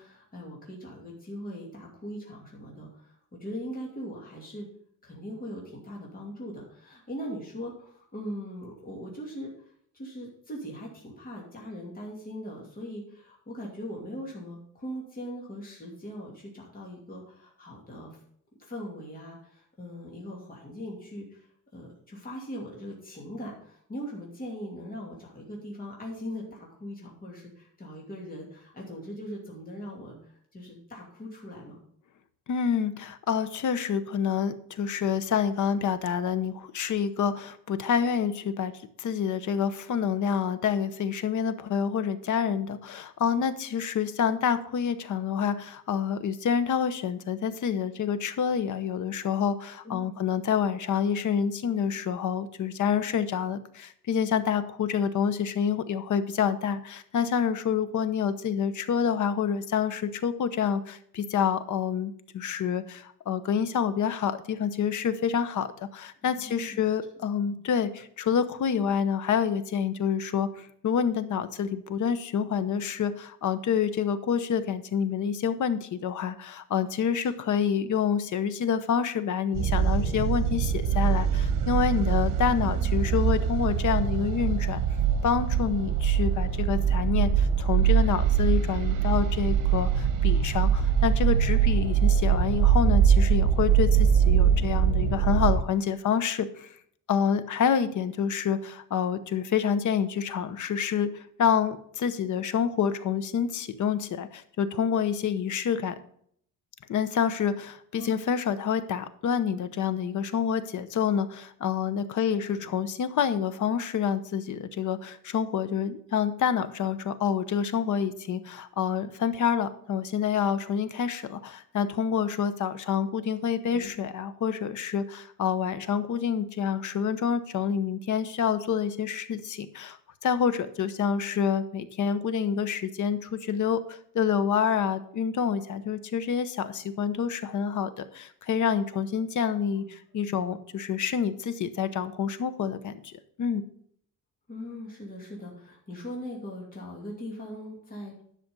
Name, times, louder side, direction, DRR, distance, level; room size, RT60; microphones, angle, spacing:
voice 1, 0.0-4.7 5.0-9.5 9.9-18.2 18.6-21.5 21.7-31.8 49.8-50.2 66.4-66.9 67.5-67.6 77.2-77.3 77.8-77.9 82.4-83.0 108.0-108.2 112.1-112.7 123.7-123.9 140.3-140.5 144.5-148.2, equal, 25° left, -3 dB, 2.7 m, -40 dB
voice 2, 32.5-38.7 39.0-84.8 85.2-96.7 97.1-106.0 106.9-143.6, left 7 dB, 65° left, 12 dB, 0.9 m, -28 dB
sound 1, 79.5-95.6, right 8 dB, 90° right, 1.0 m, -23 dB
11.0 x 6.0 x 5.2 m, 0.64 s
cardioid pair, 150°, 32 cm